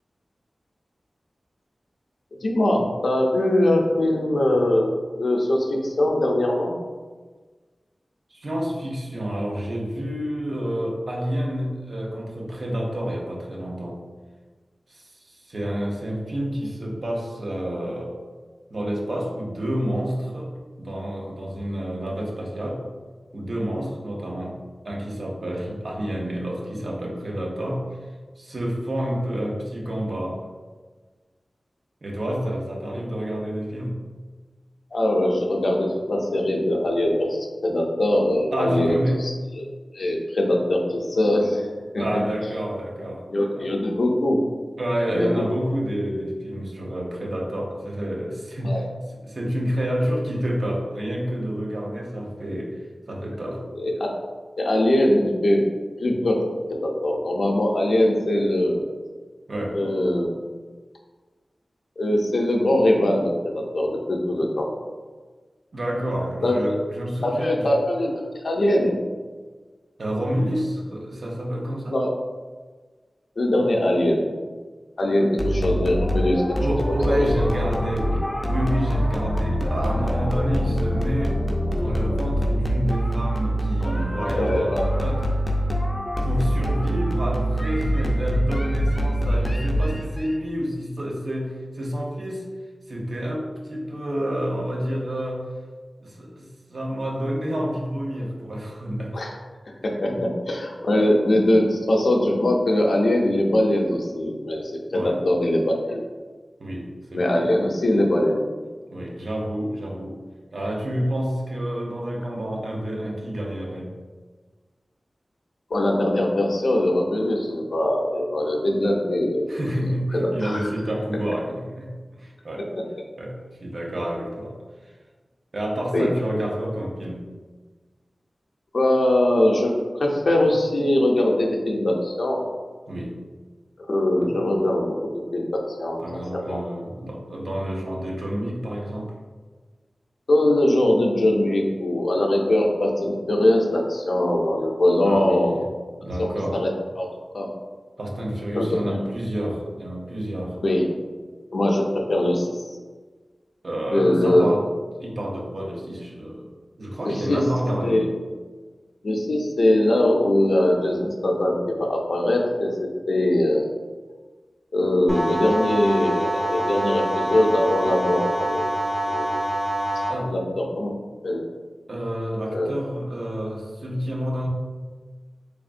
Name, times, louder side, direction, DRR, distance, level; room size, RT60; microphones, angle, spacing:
voice 1, 2.4-6.7 34.9-39.3 39.6-39.7 39.9-41.7 41.9-42.2 43.3-44.4 45.1-45.3 48.6-48.8 53.8-54.1 54.6-55.7 56.0-56.4 56.7-58.8 59.7-60.3 62.0-64.8 66.4-66.5 67.2-69.0 71.9-72.1 73.4-74.3 75.0-76.6 77.1-77.3 83.8-83.9 84.4-84.8 99.1-99.3 99.7-106.0 107.1-108.4 115.7-119.5 120.1-120.7 125.9-126.1 128.7-132.4 133.9-136.2 136.5-136.6 140.3-145.7 146.2-146.7 147.0-147.1 147.3-147.5 148.5-149.0 150.6-150.9 151.5-152.6 153.9-154.4 157.1-157.4 157.8-158.1 159.0-163.7 164.7-168.7 169.1-169.4 170.3-170.9 171.2-171.4 172.5-172.7, left 1 dB, 75° left, 0 dB, 0.5 m, -22 dB
voice 2, 8.3-14.0 14.9-18.1 18.7-20.5 20.8-22.8 23.3-24.6 24.8-28.0 28.4-30.4 32.0-34.0 38.5-39.4 42.0-43.3 43.5-43.7 44.8-48.8 49.2-52.8 53.1-53.6 59.5-59.8 65.7-67.8 70.0-72.0 75.2-75.3 76.6-81.4 81.7-85.2 86.2-92.5 92.9-95.5 96.0-99.2 100.1-100.2 104.9-105.2 106.6-107.4 108.9-110.2 110.5-113.9 119.5-122.6 123.2-124.6 124.8-124.9 125.5-127.3 132.9-133.1 134.2-134.3 136.0-139.1 145.0-145.6 146.0-146.6 148.0-150.6 153.6-154.6 155.0-156.5 156.8-158.1 170.1-170.4 171.9-174.5, equal, 65° right, -1 dB, 0.6 m, -29 dB
sound 1, 75.4-90.3, equal, 10° left, 0.5 m, -24 dB
sound 2, 165.1-170.1, right 1 dB, 20° right, 1.1 m, -26 dB
3.5 x 3.5 x 2.5 m, 1.4 s
wide cardioid pair, 60°, 0 cm